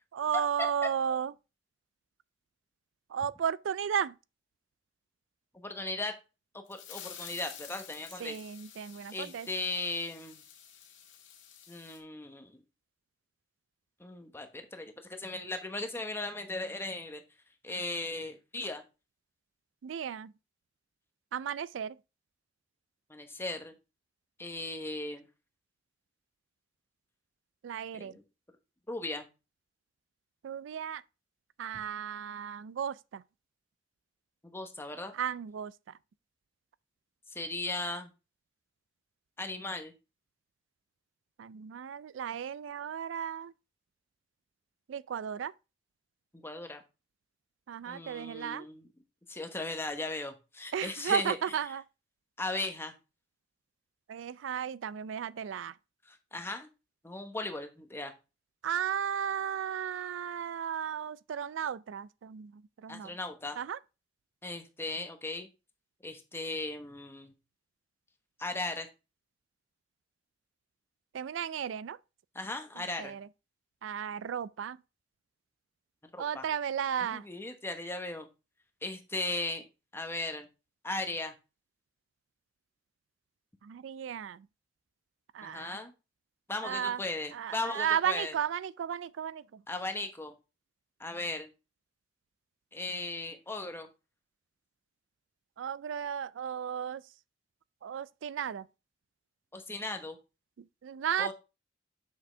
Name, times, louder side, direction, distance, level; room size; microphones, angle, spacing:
voice 1, 0.1-1.3 3.1-4.1 8.2-9.5 19.8-20.3 21.3-22.0 27.6-28.1 30.4-31.0 31.6-33.2 35.1-35.7 41.4-43.5 44.9-45.5 47.7-48.7 50.7-51.8 54.1-55.7 58.6-63.1 63.6-63.8 71.1-72.0 73.0-73.3 73.8-74.8 76.2-77.2 83.6-84.5 85.3-85.8 86.6-87.0 87.3-89.6 95.6-97.0 97.8-98.7 100.8-101.3, right 8 dB, 80° right, 0.3 m, -34 dB
voice 2, 5.5-6.1 6.5-8.4 9.1-10.4 11.7-12.6 14.0-14.9 15.2-17.2 17.6-18.8 23.1-23.7 24.4-25.2 27.9-28.2 28.9-29.3 34.4-35.1 37.3-38.1 39.4-39.9 46.4-46.8 47.9-48.9 49.3-51.6 52.4-52.9 56.1-56.7 57.0-58.1 62.9-63.6 64.4-65.5 66.0-67.3 68.4-68.9 72.3-73.2 76.1-76.5 77.1-78.3 78.8-79.6 79.9-80.5 80.8-81.3 85.4-85.9 86.5-88.4 89.7-90.3 91.0-91.5 92.7-93.9 99.5-100.2 101.2-101.3, left 2 dB, 15° left, 1.1 m, -37 dB
sound 1, 6.7-12.0, left 9 dB, 80° left, 1.9 m, -50 dB
7.5 x 6.1 x 3.3 m
head